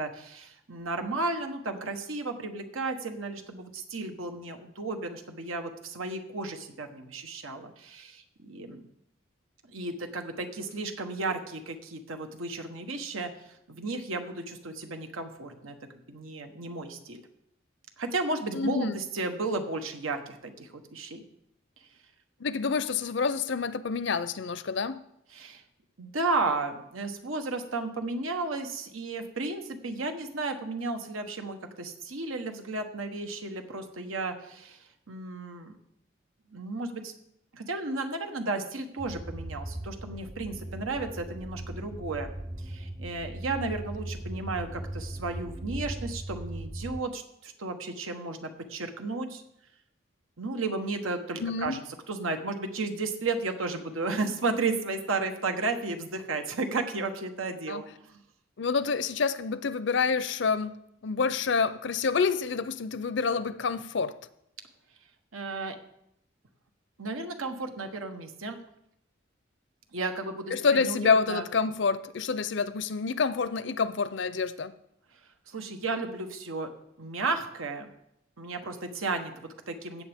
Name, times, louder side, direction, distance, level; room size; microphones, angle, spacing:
voice 1, 0.0-8.8 9.7-13.3 13.7-15.7 16.1-17.2 18.0-21.2 25.3-25.6 26.0-35.7 36.5-37.1 37.5-42.3 42.6-49.4 50.4-51.8 52.1-58.2 65.3-65.7 67.0-68.6 69.9-71.4 75.5-76.7 77.0-77.9 78.4-80.0, right 3 dB, 90° right, 1.3 m, -33 dB
voice 2, 18.5-19.0 22.4-25.0 51.4-51.8 57.7-57.8 58.6-64.1 70.5-74.7, left 5 dB, 60° left, 0.5 m, -28 dB
sound 1, 39.0-47.0, right 1 dB, 15° right, 0.3 m, -38 dB
16.0 x 8.0 x 3.6 m
head